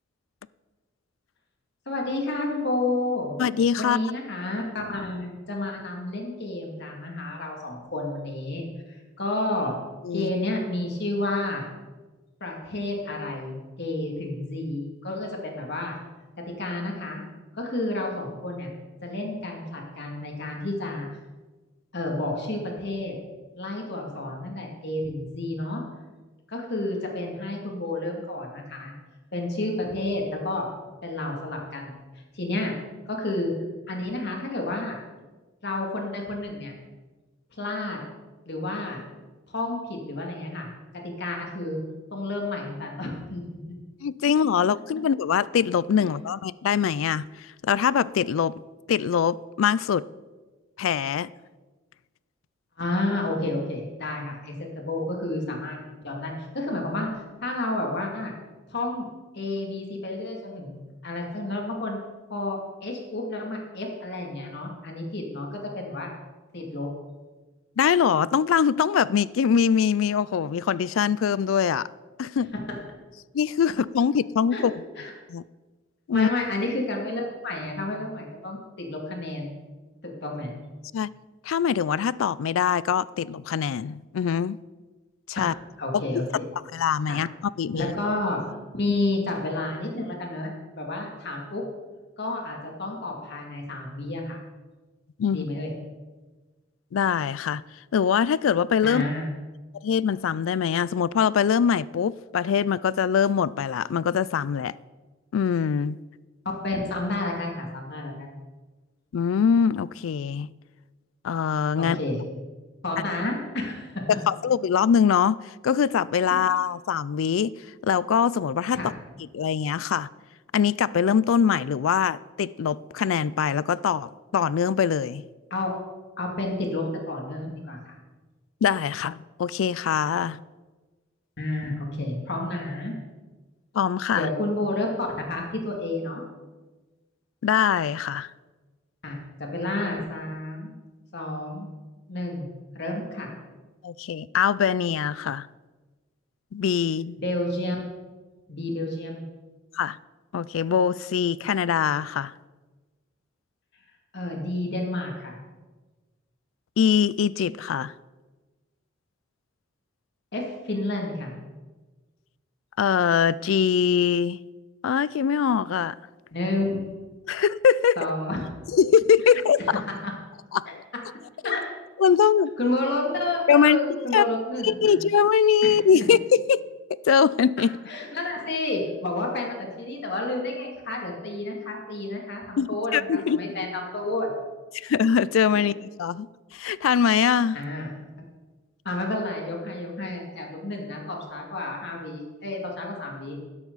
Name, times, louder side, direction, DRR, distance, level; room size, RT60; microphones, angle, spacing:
voice 1, 1.9-3.3 3.8-8.6 9.2-9.7 10.1-11.7 12.4-15.9 16.6-17.2 17.5-18.7 19.0-21.1 21.9-23.1 23.6-25.8 26.5-28.9 29.3-30.7 31.0-32.0 32.3-32.7 33.1-33.5 33.9-35.0 35.6-36.7 37.6-38.0 38.5-39.0 39.5-40.7 40.9-41.8 42.1-43.7 52.8-55.8 56.0-57.1 57.4-58.3 58.7-59.0 59.3-62.0 62.3-66.1 66.5-66.9 74.5-74.6 75.0-75.1 76.1-79.5 80.0-80.5 85.4-85.5 85.8-86.4 87.1-87.2 87.7-88.4 88.7-91.6 92.2-94.4 95.3-95.7 98.8-99.3 106.4-108.3 111.8-112.2 112.8-114.0 116.3-116.4 118.7-118.9 125.5-125.7 126.2-127.9 131.4-132.9 134.1-136.2 139.0-140.7 141.1-141.7 142.1-142.5 142.7-143.3 147.1-147.8 148.5-149.2 154.1-155.4 160.3-161.3 166.3-166.9 168.0-168.4 170.0-170.1 171.4-171.6 172.6-174.9 175.9-176.0 177.9-184.3 187.5-187.9 188.8-193.4, left 2 dB, 60° left, 1 dB, 2.5 m, -30 dB
voice 2, 3.4-4.0 10.0-10.3 44.0-47.2 47.6-48.5 48.9-50.0 50.8-51.3 67.8-71.8 72.2-72.5 73.3-74.8 75.3-75.4 76.1-76.3 80.9-81.1 81.5-84.6 85.4-85.5 86.1-86.2 86.7-87.3 87.6-87.9 95.2-95.4 96.9-97.6 97.9-99.0 99.8-104.7 105.3-106.0 109.1-110.5 111.2-112.0 114.3-115.4 115.6-117.5 117.8-118.9 119.3-120.1 120.5-125.2 128.6-130.4 133.7-134.3 137.4-138.3 143.8-145.5 146.5-147.2 149.7-150.0 150.3-152.3 156.8-157.9 162.8-164.4 164.8-166.0 167.3-168.0 168.7-169.6 170.5-170.8 171.4-171.6 172.0-172.5 173.5-173.8 174.1-174.3 174.6-176.6 177.0-177.7 182.6-183.4 184.7-186.3 186.5-187.6, left 7 dB, 80° left, 20 dB, 0.3 m, -22 dB
12.5 x 11.0 x 4.0 m, 1.3 s
head